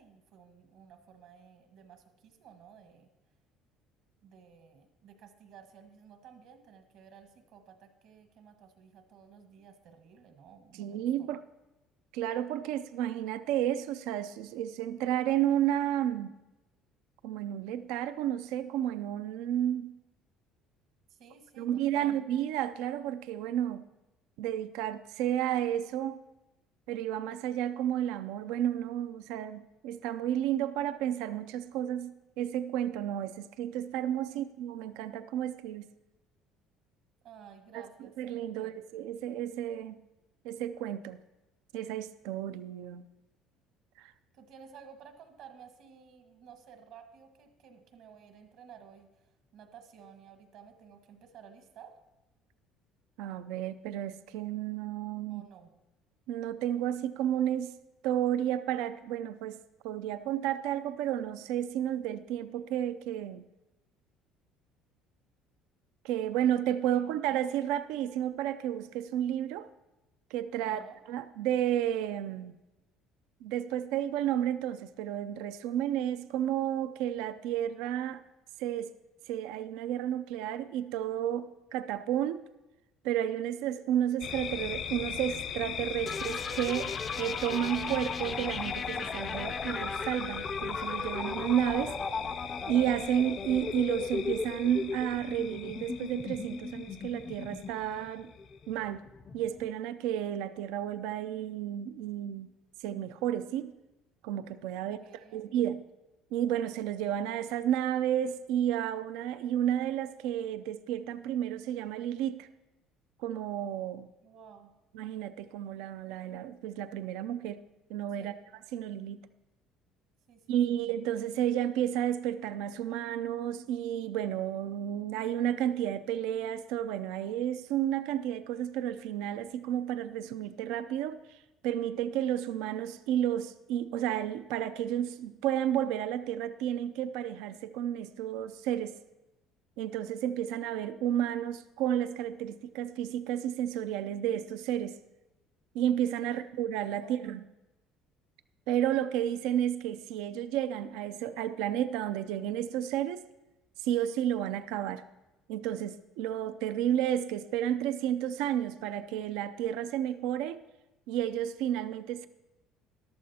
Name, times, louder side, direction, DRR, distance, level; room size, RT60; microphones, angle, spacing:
voice 1, 0.0-3.1 4.2-11.3 21.1-22.2 34.3-34.5 37.2-38.1 38.5-38.8 44.3-52.0 55.3-55.7 66.8-67.2 70.5-71.0 104.8-105.5 114.2-114.7 118.2-118.4 120.3-120.8 146.2-146.4 147.0-147.4, right 7 dB, 70° right, 6 dB, 1.4 m, -54 dB
voice 2, 10.8-11.4 12.1-16.3 17.2-19.9 21.6-23.8 24.4-26.2 26.9-35.9 37.7-37.8 38.2-40.0 40.4-41.2 41.7-43.0 44.0-44.1 53.2-55.4 56.3-57.7 58.0-59.6 59.8-63.4 66.0-69.7 70.3-70.8 71.1-72.6 73.4-78.2 78.6-78.9 79.3-82.4 83.0-91.9 92.7-98.3 98.7-99.0 99.3-102.5 102.8-103.7 104.2-105.0 105.3-105.8 106.3-112.5 113.2-114.1 114.9-117.6 117.9-118.3 118.7-119.2 120.5-138.9 139.8-145.0 145.7-147.4 148.7-153.2 153.8-155.0 155.5-160.6 161.1-162.3, right 11 dB, 85° right, 12 dB, 0.4 m, -32 dB
sound 1, 84.2-98.5, left 8 dB, 65° left, 0.9 m, -40 dB
sound 2, 86.1-99.7, left 4 dB, 30° left, 0.4 m, -37 dB
14.0 x 11.5 x 2.8 m, 1.0 s
cardioid pair, 120°, 0 cm